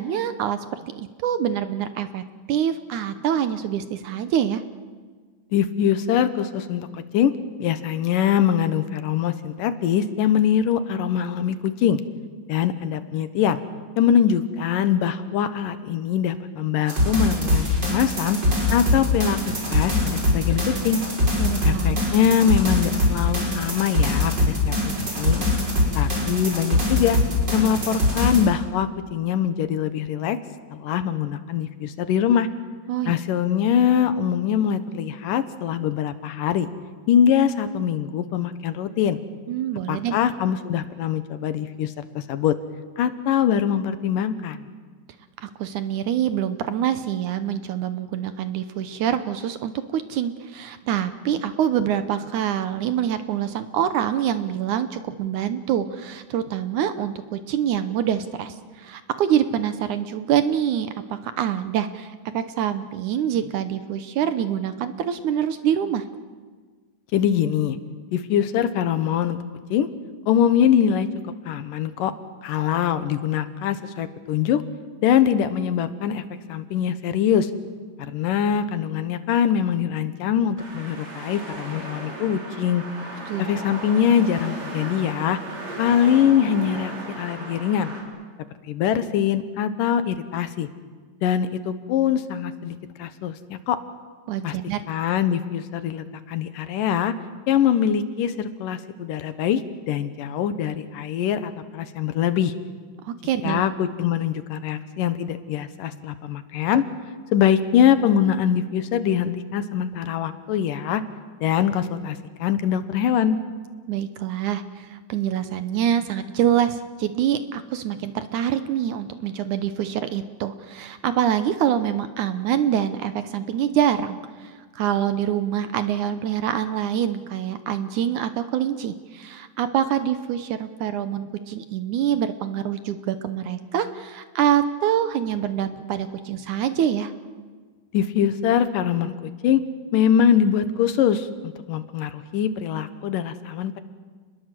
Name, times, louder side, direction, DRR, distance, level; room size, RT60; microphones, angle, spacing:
voice 1, 0.0-2.2 2.5-4.6 21.4-22.1 32.9-33.2 39.5-40.1 45.4-66.1 83.3-83.4 94.3-94.8 103.0-103.6 113.9-137.1, right 10 dB, 70° right, 11 dB, 2.1 m, -25 dB
voice 2, 5.5-7.3 7.6-12.0 12.5-13.6 14.0-18.4 18.7-21.0 21.6-24.7 25.2-25.4 25.9-27.2 27.5-30.4 30.7-32.5 33.1-36.7 37.1-39.2 39.9-42.6 43.0-44.7 67.1-67.8 68.1-69.4 69.7-69.9 70.3-72.1 72.4-74.6 75.0-76.2 76.5-77.5 78.1-82.8 83.4-85.4 85.8-87.9 88.7-90.7 91.2-93.8 94.4-94.6 94.9-97.1 97.5-99.6 99.9-102.5 103.4-106.8 107.3-111.0 111.4-113.4 137.9-139.6 139.9-143.8, left 9 dB, 75° left, 11 dB, 2.6 m, -23 dB
sound 1, 16.9-28.5, left 2 dB, 30° right, 6.3 m, -22 dB
sound 2, 80.6-88.0, right 2 dB, 50° right, 5.2 m, -36 dB
29.5 x 21.0 x 7.6 m, 1.5 s
omnidirectional pair, 4.0 m